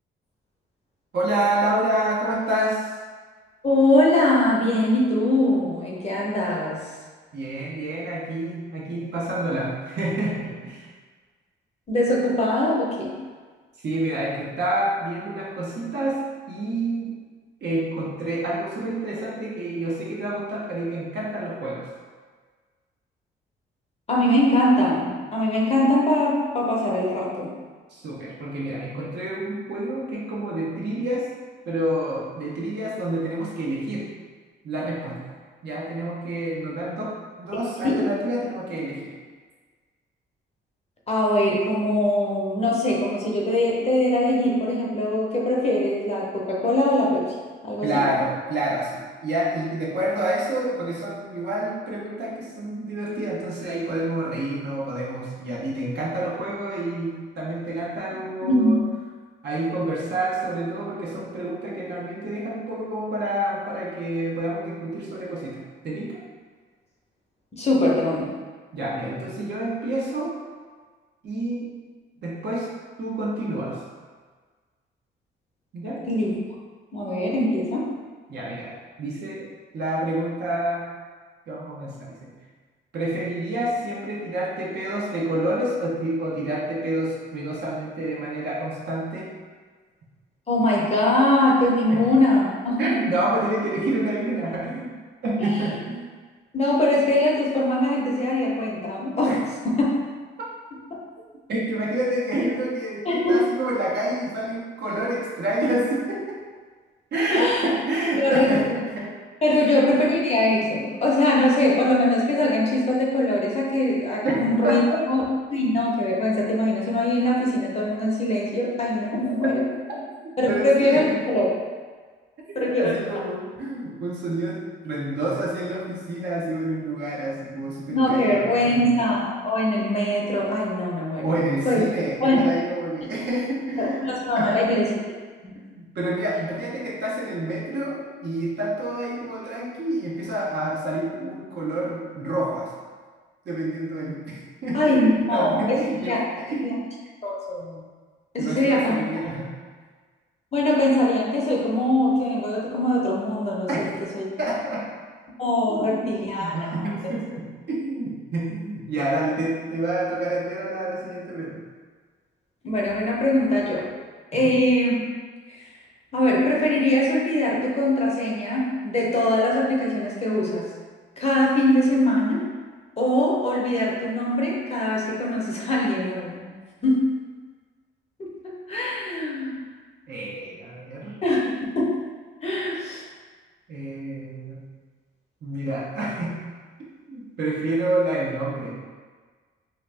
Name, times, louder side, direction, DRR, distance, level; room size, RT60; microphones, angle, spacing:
voice 1, 1.1-2.9 7.3-10.9 13.8-17.2 17.6-21.9 27.9-31.3 31.7-34.1 34.6-35.3 35.6-37.1 37.4-39.1 47.8-58.8 59.4-66.2 68.7-70.4 71.2-71.7 72.2-72.7 73.0-73.8 75.7-76.0 78.3-79.5 79.7-80.9 81.5-82.3 82.9-89.3 91.9-92.0 92.8-96.1 99.3-99.4 101.5-106.4 107.1-109.1 109.5-109.8 114.2-115.0 119.4-119.5 120.0-121.2 122.4-128.9 131.2-134.8 135.7-142.7 143.4-146.9 148.4-149.5 153.7-153.9 154.4-154.9 155.7-161.6 164.3-164.6 180.1-181.2 183.7-184.6 185.4-186.4 187.1-188.7, right 1 dB, 55° right, -4 dB, 0.9 m, -28 dB
voice 2, 3.6-6.9 11.9-13.1 24.1-27.5 37.9-38.0 41.1-47.3 47.6-48.0 58.4-58.8 67.5-68.3 76.1-76.4 76.9-77.9 90.5-93.0 95.4-95.6 96.5-99.3 99.7-100.0 103.1-103.4 107.3-107.7 108.2-108.8 109.4-114.8 115.1-115.2 115.5-119.7 120.4-121.5 122.6-122.9 127.9-131.3 131.6-131.8 132.2-132.4 133.8-134.9 135.4-135.5 144.7-145.8 146.1-146.2 147.2-147.8 148.3-149.0 149.2-149.4 150.5-153.9 154.1-154.2 155.4-156.8 162.6-163.9 164.3-164.9 165.5-165.7 166.1-170.7 171.2-172.5 173.0-176.4 176.8-177.1 178.2-179.6 181.2-181.9 182.4-183.0, left 1 dB, 30° left, -3 dB, 0.8 m, -22 dB
2.9 x 2.5 x 3.3 m, 1.5 s
cardioid pair, 90°, 20 cm